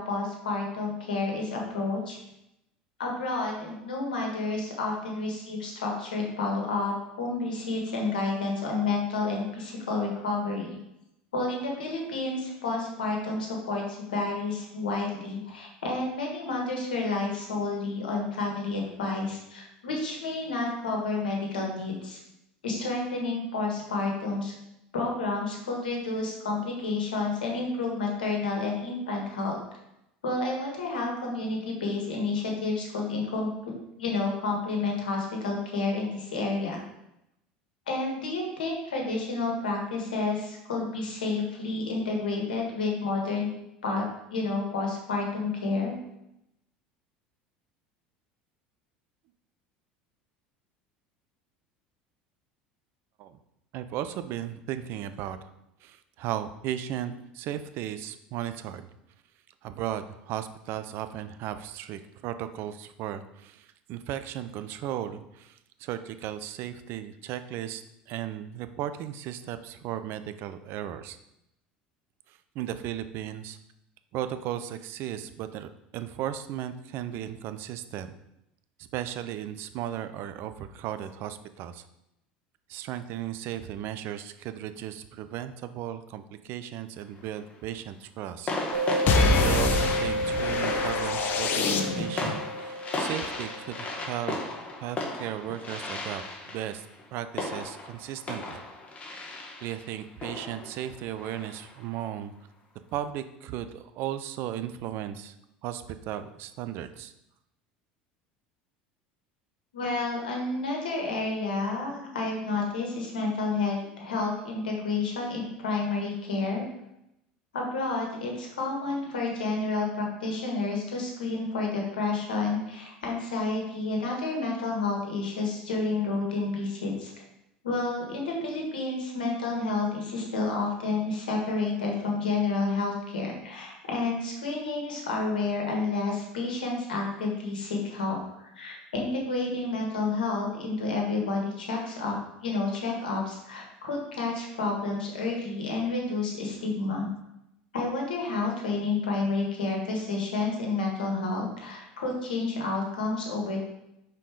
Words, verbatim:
postpartum care is approached. Abroad, new mothers often receive structured follow up, home visits, and guidance on mental and physical recovery. While in the Philippines, postpartum support varies widely, and many mothers rely solely on family advice, which may not cover medical needs. Strengthening postpartum programs could reduce complications and improve maternal and infant health. Well, I wonder how community-based initiatives could, incom- you know, complement hospital care in this area. And do you think traditional practices could be safely integrated with modern, po- you know, postpartum care? I've also been thinking about how patient safety is monitored. Abroad, hospitals often have strict protocols for infection control, surgical safety checklists, and reporting systems for medical errors. In the Philippines, protocols exist, but their enforcement can be inconsistent, especially in smaller or overcrowded hospitals. Strengthening safety measures could reduce preventable complications and build patient trust. I also think training programs focusing on patient safety could help healthcare workers adopt best practices consistently. Do you think patient safety awareness among the public could also influence hospital standards? Well, another area I've noticed is mental health, health integration in primary care. Abroad, it's common for general practitioners to screen for depression, anxiety, and other mental health issues during routine visits. Well, in the Philippines, mental health is still often separated from general health care, and screenings are rare unless patients actively seek help. Integrating mental health into everybody checks up, you know, checkups could catch problems early and reduce stigma. I wonder how training primary care physicians in mental health could change outcomes over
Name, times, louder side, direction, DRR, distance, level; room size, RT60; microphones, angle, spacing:
voice 1, 0.0-2.2 3.0-10.8 11.3-22.2 22.6-24.5 24.9-29.6 30.2-33.5 34.0-36.8 37.9-43.5 43.8-44.0 44.3-45.9 109.7-116.7 117.5-127.1 127.6-142.2 142.4-147.1 147.7-153.6, left 3 dB, 85° left, 0 dB, 1.6 m, -30 dB
voice 2, 53.7-55.4 55.8-58.9 59.6-71.2 72.3-73.6 74.1-78.1 78.8-81.8 82.7-88.5 89.4-94.4 94.8-96.9 97.1-98.6 99.6-102.3 102.9-105.3 105.6-107.1, right 11 dB, 55° right, 11 dB, 0.5 m, -36 dB
sound 1, 87.0-87.6 88.5-101.9, left 2 dB, 30° left, 1.6 m, -37 dB
sound 2, 88.7-94.0, right 1 dB, 70° right, 1.3 m, -31 dB
sound 3, 89.1-92.3, left 4 dB, 45° left, 0.8 m, -26 dB
5.5 x 4.5 x 4.8 m, 0.85 s
hypercardioid pair, 75°, 5 cm